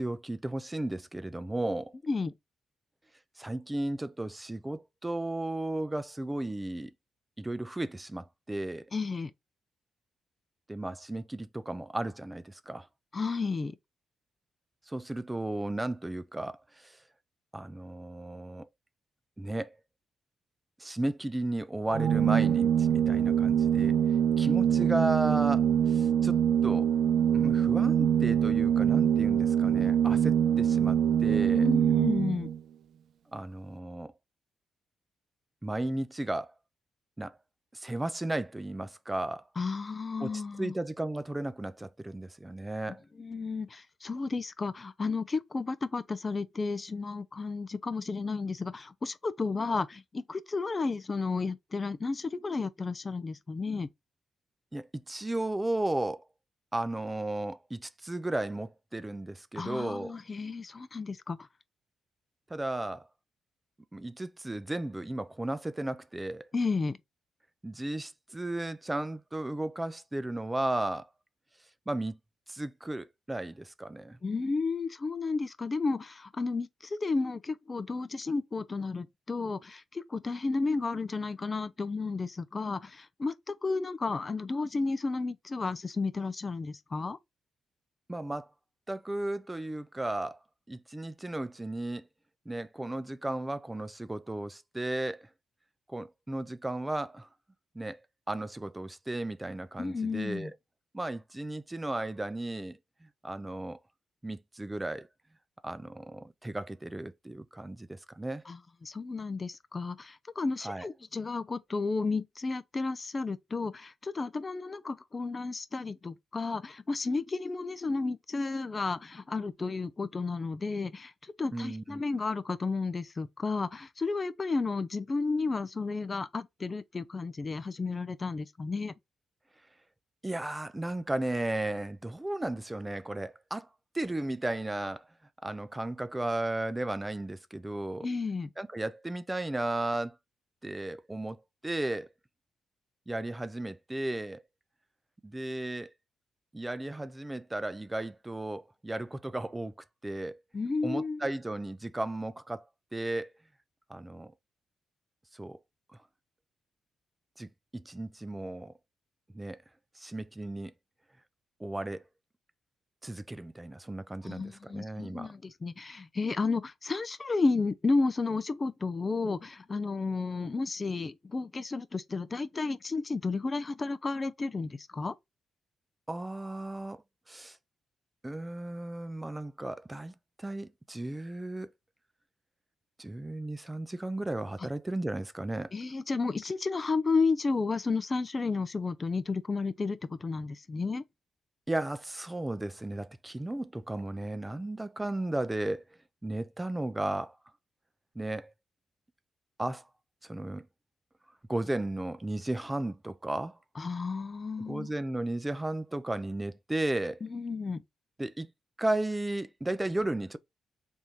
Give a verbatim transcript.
を聞いて欲しいんですけれども。はい。最近ちょっと仕事がすごい色々増えてしまってええ。で、ま、締め切りとかもあるじゃないですか。はい。そうすると、なんというか、あの、ね。締め切りに追われる毎日みたいな感じで、気持ちがちょっと、うん、不安定というか、何て言うんですかね、焦ってしまっうーてん。あの毎日が、なせわしないと言いますか、あ落ち着いあ。た時間が取れなくなっちゃってるんですようね。ーん、そうですか。あの、結構バタバタされてしまう感じかもしれないんですが、お仕事はいくつぐらい、その、やってら何種類ぐらいやってらっしゃるんですかね？いや、一応、あの、いつつぐらい持ってるんですけどああ、へえ、そうなんですか。ただ、いつつ全部今こなせてなくてええ。実質ちゃんと動かしてるのは、ま、みっつくらいですかね。うーん、そうなんですか。でも、あの、みっつでも結構同時進行となると、結構大変な面があるんじゃないかなって思うんですが、全くなんか、あの、同時にそのみっつは進めてらっしゃるんですか？ま、全くというか、いちにちのうちに、ね、この時間はこの仕事をして、この時間は、ね、あの仕事をしてみたいなうん感じうん。で、ま、いちにちの間に、あの、みっつぐらい、あの、手がけてるっていう感じですかね。ああ、そうなんですか。なんか、あの、種はい。類の違うことをみっつやってらっしゃると、ちょっと頭の中が混乱したりとか、ま、締め切りもね、そのみっつがあるということなので、ちょっと大変なうんうん。面があるかと思うんですが、それはやっぱり、あの、自分にはそれが合ってるっていう感じで始められたんですかね？いや、なんかね、どうなんでしょうね、これ。合ってるみたいな、あの、感覚はではないんですけえど、え。なんかやってみたいなって思ってやり始めて、で、やり始めたら意外とやることが多くて、うー思ったん。以上に時間もかかって、あの、そう。じいちにちもね、締め切りに追われ続けるみたいな、そんな感じなんですかああ、そね、うな今。んですね。え、あの、さんしゅるいのそのお仕事を、あの、もし合計するとしたら、だいたいいちんちにどれぐらい働かれてるんですか？ああ。うーん、ま、なんか、だいたいじゅうじゅうにさんじかんぐらいはあ、働いてるんじゃないすかね。ええ、じゃ、もういちんちの半分以上は、そのさんしゅるいのお仕事に取り組まれてるってことなんですね。いや、そうですね。だって昨日とかもね、なんだかんだで寝たのが、ね。あすその、午前のにじはんとか。ああ。午前のにじはんとかに寝うて、ーん。で、いっかいだいたい夜にちょ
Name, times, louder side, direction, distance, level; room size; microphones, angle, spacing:
voice 1, 0.0-1.9 3.4-6.9 7.4-8.9 10.7-12.9 14.9-17.0 17.5-18.7 19.4-19.8 20.8-24.0 24.4-26.9 27.3-31.7 33.3-34.1 35.6-36.5 37.2-37.4 37.7-39.4 40.2-43.0 54.7-56.2 56.7-60.1 62.5-63.1 63.9-66.5 67.6-71.1 71.9-72.2 72.5-74.2 88.1-88.5 88.9-90.4 90.7-92.1 92.5-95.3 95.9-97.3 97.8-98.0 98.3-100.5 100.9-102.8 103.2-103.8 104.2-105.1 105.6-108.5 110.6-110.9 121.5-122.0 130.2-133.7 133.9-135.1 135.4-138.1 138.6-140.2 140.6-141.4 141.6-142.1 143.1-144.4 145.2-145.9 146.5-149.7 150.0-150.4 150.8-152.7 152.9-153.3 153.9-154.3 155.3-155.6 157.4-158.7 159.3-159.6 160.0-160.7 161.6-162.0 163.0-165.3 176.1-177.0 177.3-177.6 178.2-181.7 183.0-185.7 191.7-195.8 196.2-197.4 198.2-198.5 199.6-199.8 200.2-200.7 201.5-203.6 204.6-207.2 208.2-208.5 208.8-210.4, right 1 dB, 15° right, 0.4 m, -34 dB
voice 2, 8.9-9.3 13.1-13.8 31.5-32.5 39.6-40.7 43.2-53.9 59.6-61.5 66.5-67.0 74.2-87.2 99.8-100.5 108.5-121.1 121.4-128.9 138.0-138.5 150.5-151.2 164.2-175.1 184.6-184.7 185.7-191.0 203.8-204.9 207.2-207.8, left 4 dB, 35° left, 0.5 m, -32 dB
Organ, 21.9-32.6, right 9 dB, 75° right, 0.4 m, -24 dB
3.6 x 2.6 x 4.4 m
cardioid pair, 60°, 0 cm